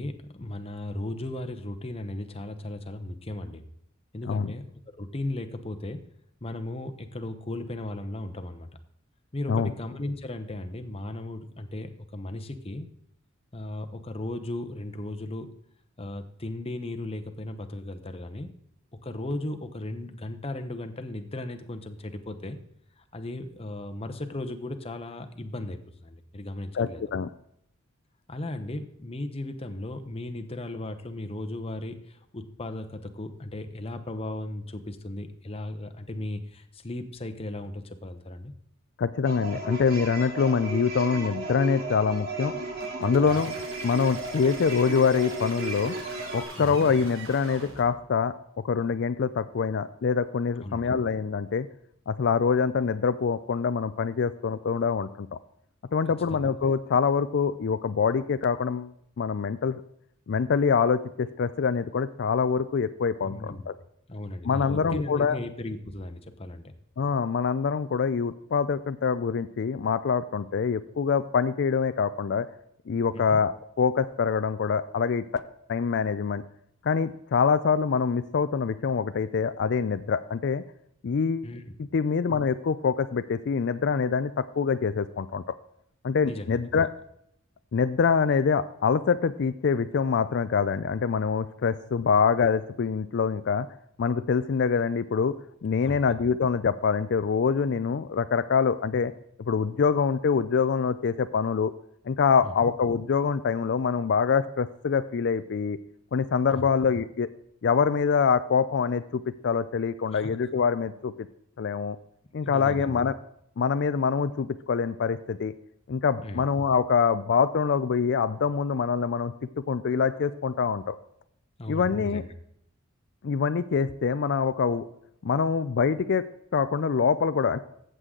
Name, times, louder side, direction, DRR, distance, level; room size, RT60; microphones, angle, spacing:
voice 1, 0.0-3.6 4.1-4.6 4.9-6.0 6.4-8.7 9.3-12.9 13.5-15.5 16.0-18.5 18.9-22.6 23.1-27.1 28.3-38.5 43.3-43.5 46.6-46.8 50.6-50.9 56.2-56.5 63.2-63.7 64.1-66.7 73.1-73.4 81.4-81.7 86.2-86.7 95.8-96.1 102.4-102.7 106.5-106.7 110.1-110.3 112.4-113.0 116.2-116.4 121.6-122.3, left 1 dB, 30° left, 7 dB, 0.9 m, -36 dB
voice 2, 26.7-27.3 39.0-42.5 43.0-43.5 43.8-46.0 46.3-48.3 48.6-51.7 52.1-55.4 55.9-58.9 59.2-59.8 60.3-63.7 64.4-65.4 67.0-72.5 72.9-75.4 75.7-76.4 76.8-80.6 81.0-81.5 81.8-85.4 86.0-86.9 87.7-93.7 94.0-95.3 95.6-99.1 99.4-101.7 102.1-105.8 106.1-107.3 107.6-111.1 111.6-112.0 112.3-113.1 113.6-115.5 115.9-119.3 119.7-121.0 121.7-122.2 123.2-124.9 125.2-126.2 126.5-127.6, left 6 dB, 55° left, 12 dB, 0.4 m, -25 dB
sound 1, 39.2-46.4, right 2 dB, 50° right, 2.8 m, -34 dB
sound 2, 42.8-47.8, right 3 dB, 65° right, 2.3 m, -43 dB
14.5 x 7.7 x 3.8 m, 0.73 s
head